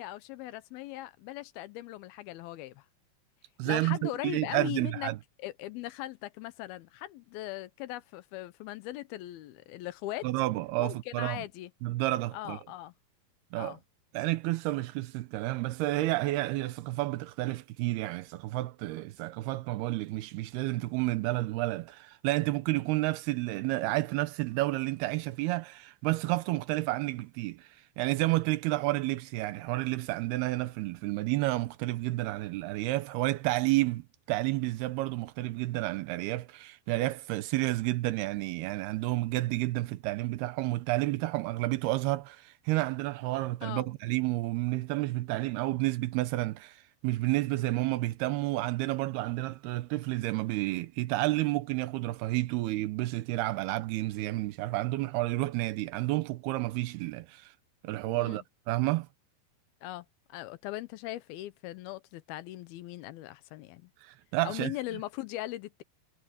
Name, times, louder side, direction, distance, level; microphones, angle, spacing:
voice 1, 0.0-2.8 3.6-5.1 5.4-10.3 10.8-11.7 12.3-12.9 13.6-13.8 43.6-43.9 58.2-58.4 59.8-63.9 64.4-65.8, left 15 dB, 85° left, 2.6 m, -39 dB
voice 2, 3.6-5.2 10.2-11.4 11.8-12.6 13.5-13.8 14.1-27.7 28.0-57.5 57.8-59.1 64.0-64.7, right 18 dB, 90° right, 2.9 m, -30 dB
omnidirectional pair, 4.5 m